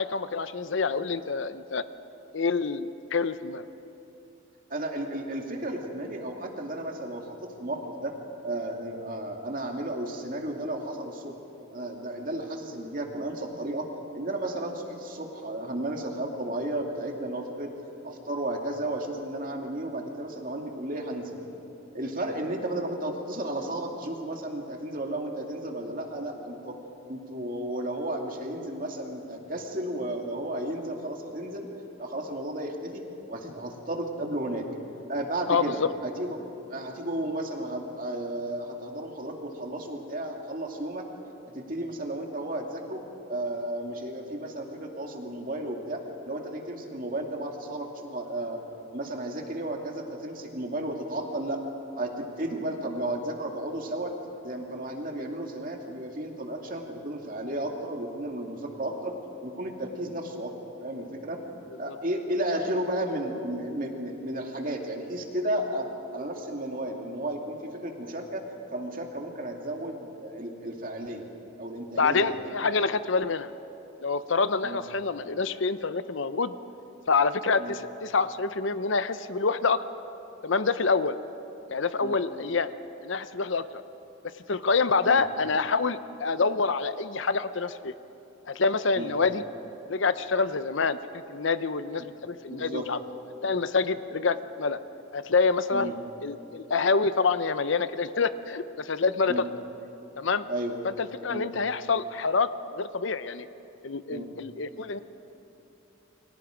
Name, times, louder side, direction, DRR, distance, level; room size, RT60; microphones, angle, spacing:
voice 1, 0.0-1.8 2.3-3.7 35.5-35.9 61.9-62.0 72.0-73.5 74.0-76.5 77.1-79.8 80.4-81.2 81.7-82.7 83.0-83.8 84.5-87.9 88.5-89.4 89.9-93.0 93.4-94.8 95.1-95.9 96.2-99.5 100.2-100.4 100.8-103.5 103.8-105.0, left 4 dB, 65° left, 13 dB, 0.7 m, -27 dB
voice 2, 4.7-8.1 8.4-11.3 11.7-17.7 18.0-21.4 21.9-31.7 32.0-33.0 33.3-34.7 35.1-36.4 36.7-41.1 41.5-43.0 43.3-48.6 48.9-51.6 52.0-54.1 54.4-61.4 61.8-68.4 68.7-71.3 71.6-72.4 74.6-74.8 77.6-77.7 82.0-82.2 85.1-85.2 89.0-89.4 92.5-92.9 95.7-95.9 99.3-99.4 100.5-100.8 101.3-101.5 104.1-104.3, right 1 dB, 45° right, 2 dB, 2.4 m, -33 dB
29.5 x 23.5 x 5.1 m, 2.9 s
head